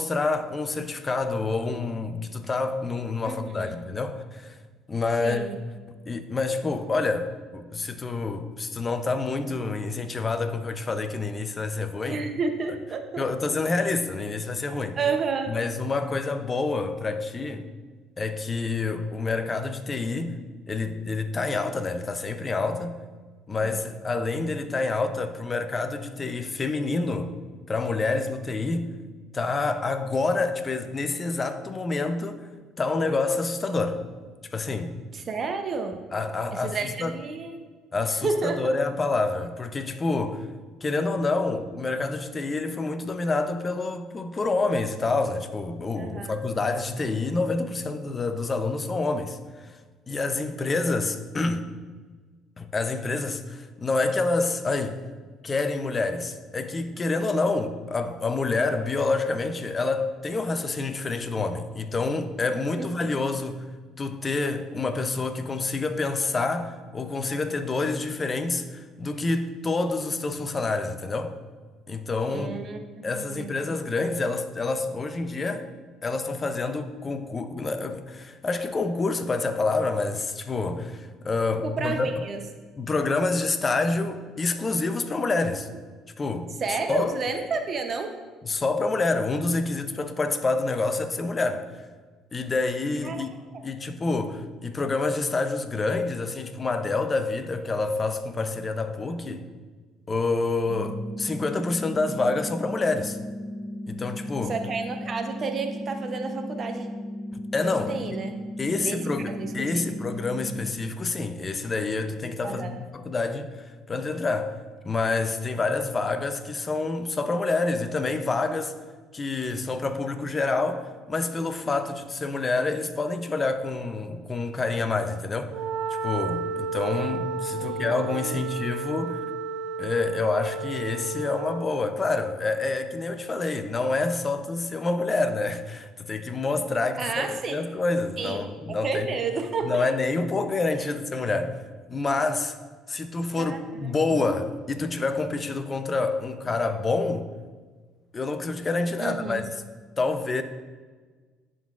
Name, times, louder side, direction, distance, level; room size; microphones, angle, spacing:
voice 1, 0.0-4.6 4.9-5.5 6.1-12.2 13.2-15.0 15.5-17.7 18.2-20.4 20.7-23.0 23.5-27.3 27.7-28.9 29.3-32.5 32.8-34.0 34.5-35.0 36.1-37.1 37.9-40.5 40.8-49.8 50.1-51.6 52.6-55.0 55.4-63.6 64.0-71.4 71.9-72.6 73.0-75.7 76.0-82.1 82.8-85.7 86.2-87.1 88.4-91.7 92.3-93.3 93.6-99.5 100.1-103.2 103.9-104.5 107.3-107.9 108.6-114.6 114.8-118.8 119.1-125.5 126.0-129.2 129.8-139.1 139.6-141.6 141.9-142.6 142.9-147.3 148.1-149.5 150.0-150.4, left 3 dB, 30° left, 0.5 m, -27 dB
voice 2, 3.2-3.7 5.2-5.6 12.1-13.2 13.5-13.6 15.0-15.6 23.6-23.8 35.1-36.0 36.5-37.6 38.2-38.7 46.0-46.3 51.4-51.5 63.0-63.1 72.3-73.7 81.6-82.4 86.6-88.2 93.0-93.3 93.5-93.6 99.2-99.4 104.5-106.9 107.9-108.4 108.8-109.0 109.3-110.0 112.4-112.8 127.6-128.6 137.0-137.6 138.2-138.4 138.7-139.9 143.4-143.9 149.0-149.5, right 4 dB, 45° right, 0.7 m, -31 dB
sound 1, 100.7-110.7, left 1 dB, 15° left, 1.6 m, -36 dB
Wind instrument woodwind instrument, 125.5-131.8, right 4 dB, 85° right, 0.5 m, -32 dB
11.0 x 3.9 x 2.4 m
supercardioid pair, 75°, 0 cm